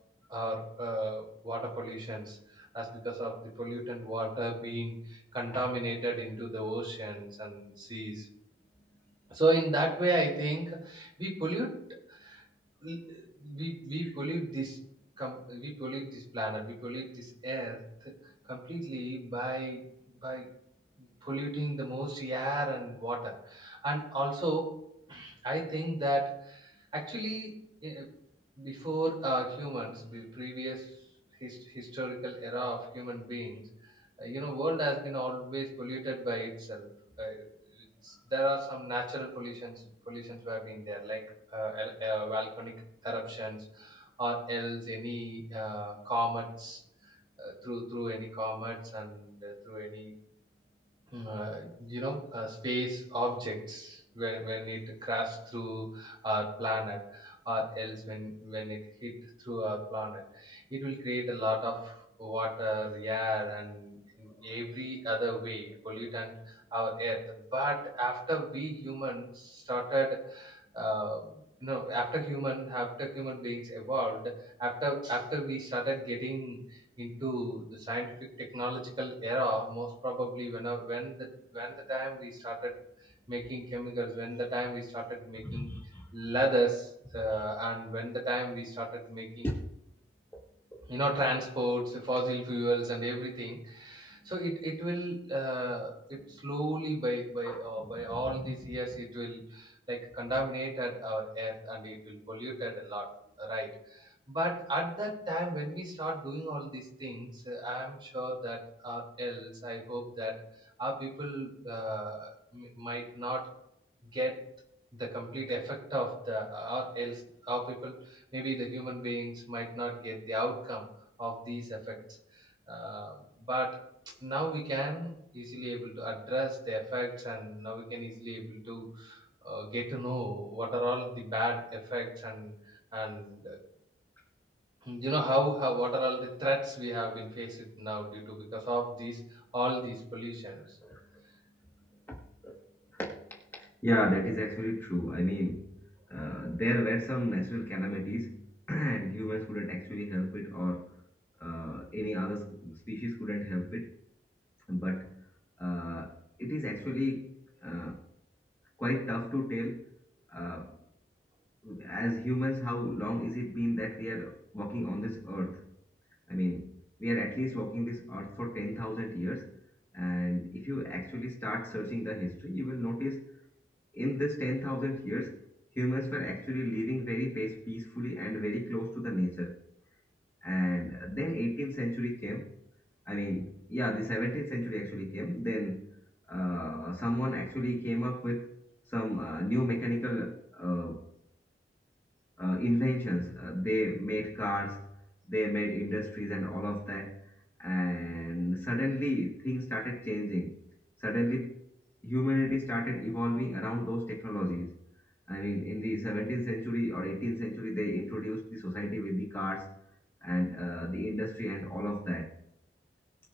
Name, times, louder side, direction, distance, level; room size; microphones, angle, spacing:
voice 1, 0.3-8.3 9.3-11.8 12.1-12.4 12.8-14.8 15.2-18.1 18.5-19.8 20.1-20.5 21.0-24.8 25.1-28.1 28.6-30.9 31.4-33.6 34.2-36.9 37.2-42.7 43.0-50.1 51.1-71.3 71.6-82.7 83.3-85.7 86.1-89.5 90.8-110.4 110.8-113.5 114.1-114.5 114.9-120.9 121.2-122.0 122.3-123.8 124.2-132.5 132.9-133.6 134.8-140.8, right 1 dB, 25° right, 3.1 m, -34 dB
voice 2, 64.3-64.6 85.4-86.0 89.4-89.6 97.4-97.6 98.1-98.5 140.8-141.2 142.1-142.2 142.4-142.5 143.0-143.2 143.5-145.7 146.1-150.9 151.4-153.9 154.7-155.1 155.6-157.3 157.6-158.0 158.8-159.9 160.3-160.8 161.6-165.7 166.3-166.7 167.0-169.5 169.9-173.3 173.9-175.4 175.8-179.5 180.4-182.5 183.0-185.9 186.3-188.5 188.9-191.0 192.4-194.9 195.3-197.1 197.6-200.6 201.0-201.6 202.0-204.7 205.3-209.7 210.2-212.3, equal, 15° left, 1.6 m, -33 dB
21.0 x 7.1 x 2.6 m
head